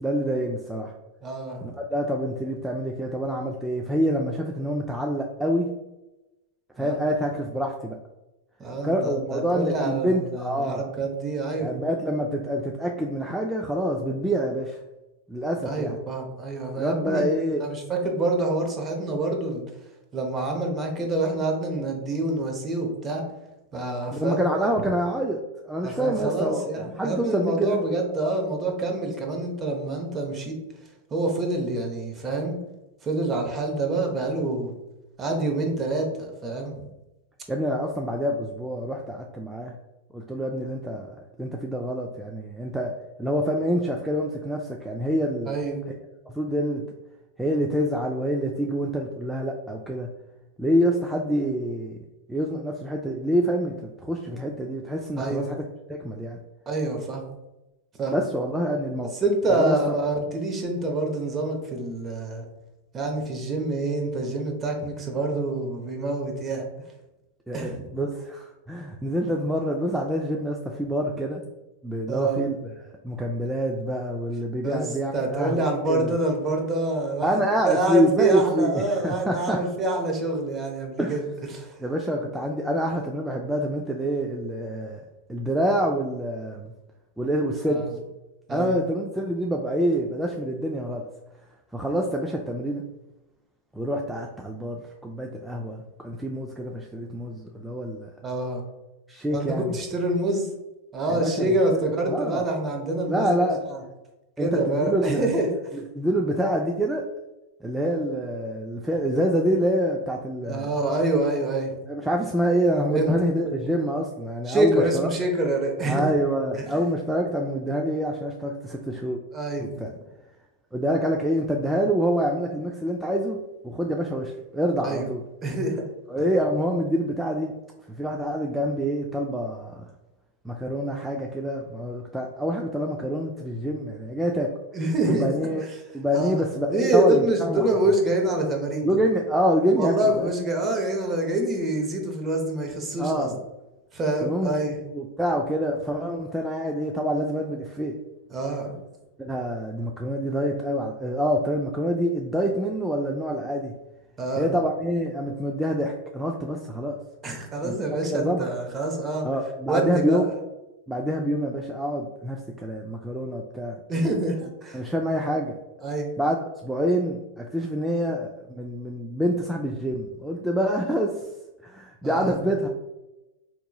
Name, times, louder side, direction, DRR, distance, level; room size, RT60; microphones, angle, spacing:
voice 1, 0.0-0.9 1.6-5.7 6.8-8.0 8.8-10.9 11.6-14.8 15.3-15.9 16.8-17.6 24.1-27.8 37.5-39.8 40.1-41.1 41.4-42.9 43.2-45.5 46.3-46.9 47.4-50.1 50.6-52.0 52.3-55.6 56.0-56.4 58.1-59.1 59.5-60.0 67.5-71.4 71.8-72.6 73.0-76.1 77.2-79.6 81.0-81.2 81.8-85.0 85.3-86.7 87.2-87.8 88.5-91.0 91.7-92.8 93.7-98.1 99.1-99.8 101.1-102.4 103.1-103.6 104.4-105.3 105.9-107.0 107.6-110.7 111.9-115.1 115.8-119.2 119.6-119.9 120.7-123.4 123.6-125.2 126.1-127.5 128.0-129.8 130.4-134.5 135.1-135.7 135.9-137.7 138.8-140.3 143.0-143.3 144.2-144.6 144.9-148.0 149.2-153.7 154.4-157.0 157.6-157.8 158.1-158.4 159.2-160.3 160.9-163.8 164.7-165.6 166.2-166.4 166.6-171.2 171.6-172.7, equal, 5° right, 0 dB, 0.3 m, -26 dB
voice 2, 1.2-1.7 6.8-7.0 8.6-11.7 15.6-17.2 17.6-19.6 20.1-23.2 23.7-24.4 24.8-24.9 25.8-30.6 31.1-32.6 33.0-34.7 35.2-36.8 45.5-45.8 55.2-55.5 56.7-57.2 58.0-58.2 59.2-62.4 62.9-66.7 67.5-67.9 72.1-72.4 74.6-74.9 75.1-81.2 81.5-81.8 87.6-87.9 88.5-88.8 98.2-98.6 99.3-100.5 100.9-103.8 104.4-105.5 110.4-111.8 112.9-113.1 113.4-113.6 114.5-116.1 116.5-116.9 119.3-119.9 124.8-125.1 125.4-125.8 134.7-135.3 136.1-136.4 136.7-139.0 139.8-143.3 143.9-144.8 148.3-148.7 154.2-154.5 157.2-159.3 159.7-160.3 163.9-164.8 165.8-166.1 172.0-172.4, right 2 dB, 25° right, 2 dB, 0.8 m, -26 dB
3.6 x 2.9 x 2.2 m, 1.0 s
hypercardioid pair, 120°, 0 cm